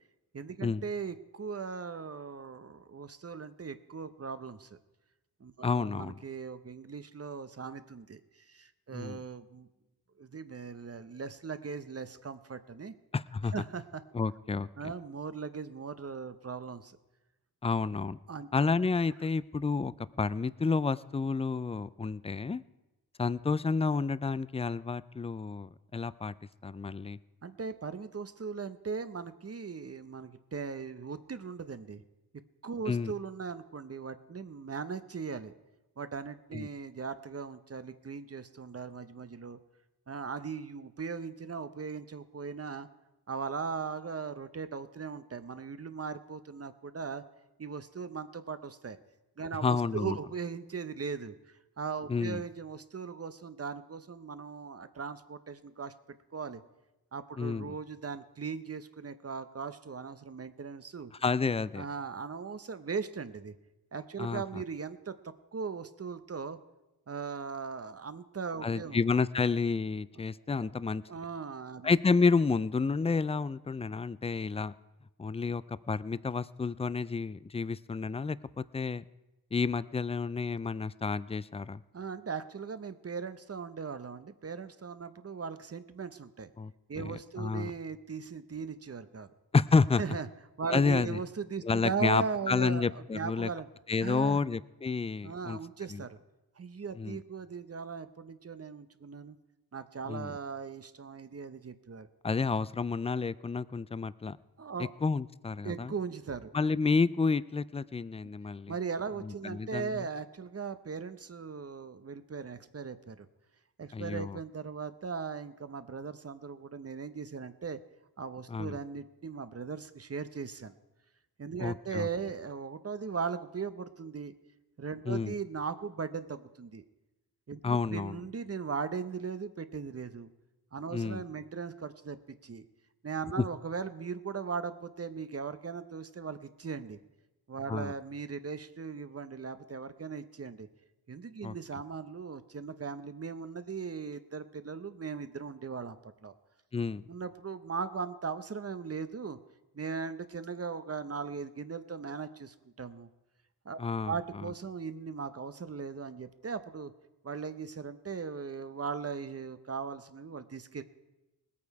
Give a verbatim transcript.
హ్మ్. ఎందుకంటే ఎక్కువ వస్తువులంటే ఎక్కువ ప్రాబ్లమ్స్. మనం అవునవును. మనకి ఒక ఇంగ్లీష్‌లో సామెతుంది. హ్మ్. ఆహ్, ఇది బె లె లెస్ లగేజ్ లెస్ కంఫర్ట్ అని. ఓకే. ఆ! Okay. More luggage more problems. అవునవును. అంతే. అలానే అయితే ఇప్పుడు ఒక పరిమితిలో వస్తువులు ఉంటే, సంతోషంగా ఉండటానికి అలవాట్లు ఎలా పాటిస్తారు మళ్ళీ? అంటే పరిమిత వస్తువులంటే మనకి, మనకి టే ఒత్తిడి ఉండదండి. ఎక్కువ హ్మ్. వస్తువులున్నాయనుకోండి వాటిని మేనేజ్ చేయాలి. వాటన్నిటిని హ్మ్. జాగ్రత్తగా ఉంచాలి. క్లీన్ చేస్తూ ఉండాలి మధ్య మధ్యలో. ఆహ్, అది ఉపయోగించినా, ఉపయోగించకపోయినా అవలాగా రొటేట్ అవుతూనే ఉంటాయి. మనం ఇల్లు మారిపోతున్నా కూడా ఈ వస్తువులు మనతో పాటొస్తాయి. గానీ ఆ వస్తువు అవునవును. ఉపయోగించేది లేదు. ఆ హ్మ్. ఉపయోగించిన వస్తువుల కోసం దానికోసం మనం ట్రాన్స్‌పోర్టేషన్ కాస్ట్ పెట్టుకోవాలి. అప్పుడు హ్మ్. రోజు దాన్ని క్లీన్ చేసుకునే కా కాస్టు, అనవసరం మెయింటెనెన్సు అదే. అదే. ఆహ్, అనవసర వేస్ట్ అండి ఇది. యాక్చువల్‌గా ఆహా! మీరు ఎంత తక్కువ వస్తువులతో ఆహ్, అంత అదే ఉపయోగం. జీవనశైలి చేస్తే అంత ఆ! మంచిది. అది. అయితే మీరు ముందు నుండే ఇలా ఉంటుండేనా? అంటే ఇలా ఓన్లీ ఒక పరిమిత వస్తువులతోనే జీ జీవిస్తుండేనా? లేకపోతే ఈ మధ్యలోనే ఏమన్నా స్టార్ట్ జేశారా? ఆ! అంటే యాక్చువల్‌గా మేము పేరెంట్స్‌తో ఉండేవాళ్ళమండి. పేరెంట్స్‌తో ఉన్నప్పుడు వాళ్ళకి సెంటిమెంట్స్ ఉంటాయి. ఏ ఓకే. ఆ! వస్తువుని తీసి తీయనిచ్చేవారు కాదు. అదే. వాళ్ళకి ఏ అదే. వస్తువు వాళ్ళ తీసుకుంటే జ్ఞాపకాలని ఆహ్, జెప్తారు. జ్ఞాపకాలు లేకపోతే ఆ! ఏదో ఒకటి జెప్పి ఆ! ఉంచుతారింక. ఉంచేస్తారు. అయ్యో! అది హ్మ్. తీయకు, అది చాలా ఎప్పటినుంచో నేను ఉంచుకున్నాను. నాకు చాలా హ్మ్. ఇష్టం ఇది అది చెప్పేవారు. అదే అవసరం ఉన్నా లేకున్నా కొంచెం అట్లా ఆహ్, ఎక్కువ ఉంచుతారు గదా! ఎక్కువ ఉంచుతారు. మళ్ళీ మీకు ఇట్లెట్లా చేంజ్ అయింది మళ్ళీ? మరి మీ ఎలాగొచ్చిందంటే తల్లిదండ్రులు యాక్చువల్‌గా పేరెంట్స్ వెళ్ళిపోయారు. ఎక్స్‌పైర్ అయిపోయారు. ఎక్స్‌పైర్ అయ్యో! అయిపోయిన తర్వాత ఇంకా మా బ్రదర్స్ అందరూ కూడా నేనేం చేశానంటే, ఆ ఆ! వస్తువులన్నిటిని మా బ్రదర్స్‌కి షేర్ చేసేసాను. ఓకే. ఎందుకంటే ఓకే. ఒకటోది వాళ్ళకి ఉపయోగపడుతుంది. హ్మ్. రెండోది నాకు బర్డెన్ తగ్గుతుంది. ఎందుకంటే అవునవును. నిన్నుండి నేను వాడింది లేదు, పెట్టింది లేదు. హ్మ్. అనవసరమైన మెయింటెనెన్స్ ఖర్చు తప్పించి. నేనన్నాను ఒకవేళ మీరు కూడా వాడకపోతే మీకెవరికైనా తోస్తే వాళ్ళకిచ్చేయండి. వాళ్ళ ఆ! మీ రిలేషన్‌కి ఇవ్వండి. లేపోతే ఎవరికైనా ఇచ్చేయండి. ఎందుకు ఇన్ని ఓకే. సామాన్లు చిన్న ఫ్యామిలీ మేమున్నది ఇద్దరు పిల్లలు, మేమిద్దరం ఉండేవాళ్ళం అప్పట్లో. హ్మ్. ఉన్నప్పుడు మాకు అంత అవసరమేమి లేదు. మేమేంటే చిన్నగా ఒక నాలుగు, ఐదు గిన్నెలతో మేనేజ్ చేసుకుంటాము. ఆహ్, వాటి ఆహా! కోసం ఇన్ని మాకవసరం లేదు అని జెప్తే, అప్పుడు వాళ్ళేం జేశారంటే, వాళ్ళయి కావాల్సినవి వాళ్ళు తీసుకెళ్ళి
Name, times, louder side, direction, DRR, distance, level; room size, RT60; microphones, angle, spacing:
voice 1, 0.3-4.8 5.4-9.7 10.2-12.9 13.5-14.0 14.8-17.0 18.3-18.7 27.4-32.0 32.6-35.5 36.0-39.6 40.1-42.9 43.3-47.2 47.6-49.0 49.4-55.9 56.3-56.6 57.1-61.1 61.8-63.5 63.9-66.6 67.1-69.0 70.5-70.7 71.1-71.9 81.9-86.5 86.9-89.3 90.0-90.3 90.6-93.7 94.0-94.4 95.2-96.2 96.6-99.4 99.7-102.1 104.6-104.9 105.6-106.5 108.7-113.3 113.8-117.8 118.2-120.7 121.4-124.3 124.8-126.8 127.5-130.3 130.7-132.6 133.0-137.0 137.5-140.7 141.1-146.3 147.1-149.4 149.7-153.1 153.6-153.8 154.1-156.9 157.2-160.8, right 5 dB, 40° right, 12 dB, 0.7 m, -38 dB
voice 2, 5.6-6.2 8.9-9.2 13.1-13.5 14.1-14.9 17.6-18.2 18.5-22.6 23.2-26.3 26.6-27.2 32.9-33.1 36.5-36.7 49.6-50.2 52.1-52.4 57.4-57.7 61.2-61.8 64.2-64.4 68.6-71.0 71.8-74.7 75.2-79.0 79.5-81.8 86.6-86.7 87.0-87.7 89.5-90.0 90.7-91.2 91.6-93.5 93.9-95.6 95.9-96.0 97.0-97.2 100.1-100.4 102.2-104.4 105.0-105.9 106.5-108.7 109.2-110.1 113.9-114.4 118.5-118.8 121.6-122.1 125.1-125.3 127.6-128.2 130.9-131.2 133.4-133.5 137.7-137.9 141.4-141.5 146.7-147.0 153.8-154.1, left 4 dB, 15° left, 18 dB, 0.3 m, -30 dB
19.5 x 8.6 x 4.7 m, 1.0 s
wide cardioid pair, 70°, 37 cm